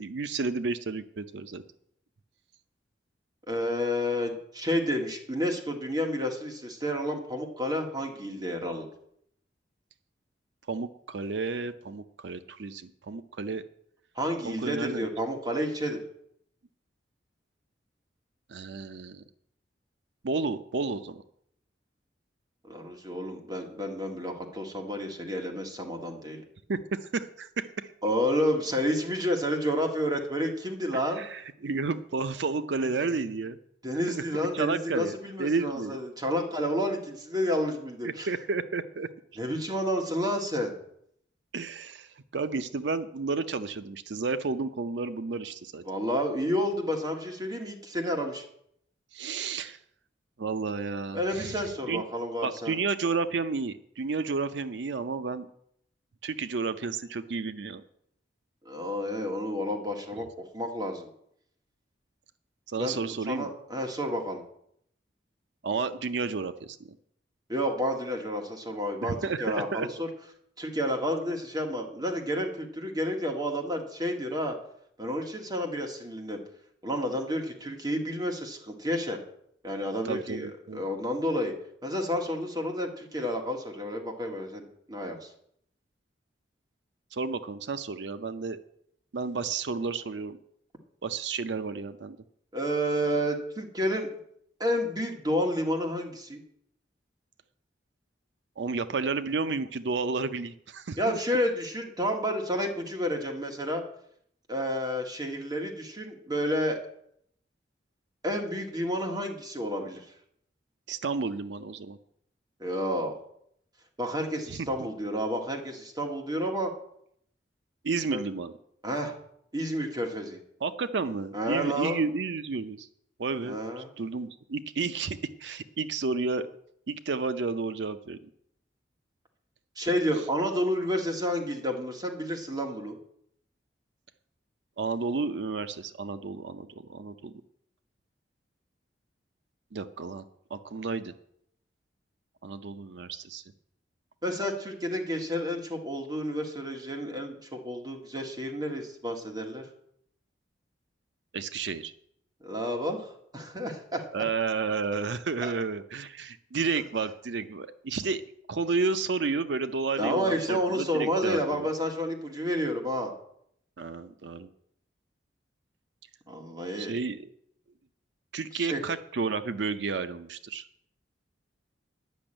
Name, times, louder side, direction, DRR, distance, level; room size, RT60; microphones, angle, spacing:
voice 1, 0.0-1.6 10.7-13.6 14.4-15.1 18.5-19.2 20.2-21.2 26.7-27.9 31.2-33.6 34.1-34.2 34.5-36.0 38.0-39.1 41.5-45.8 49.1-49.8 50.4-51.6 51.9-52.0 52.4-55.5 56.2-57.8 62.7-63.5 65.6-67.0 69.0-69.9 80.0-80.8 87.1-88.6 89.1-90.4 91.0-92.2 98.6-101.2 110.9-112.0 114.5-114.7 117.8-118.5 120.6-122.9 123.2-126.5 126.9-128.3 134.8-137.3 139.7-140.2 140.5-141.1 142.4-143.4 151.3-151.9 154.1-158.2 158.5-161.7 163.8-164.5 166.8-167.3 168.3-170.6, right 4 dB, 70° right, 12 dB, 0.6 m, -31 dB
voice 2, 3.5-8.9 14.2-16.0 22.7-26.4 28.0-31.3 32.8-33.2 33.8-38.3 39.4-40.8 45.9-48.4 51.1-52.8 58.7-61.1 62.8-64.4 67.5-70.1 70.6-74.6 75.0-76.4 76.8-79.2 79.6-81.5 81.8-85.3 92.5-94.1 94.6-96.4 101.0-103.8 104.5-106.8 108.2-110.0 112.6-113.1 114.0-116.7 118.1-118.2 118.8-119.1 119.5-120.4 121.3-122.0 123.4-123.9 129.8-133.0 144.2-149.6 152.4-154.0 155.4-155.5 160.0-163.1 166.3-166.9 168.5-168.8, equal, 25° right, 2 dB, 1.8 m, -30 dB
10.5 x 6.1 x 8.9 m, 0.71 s
head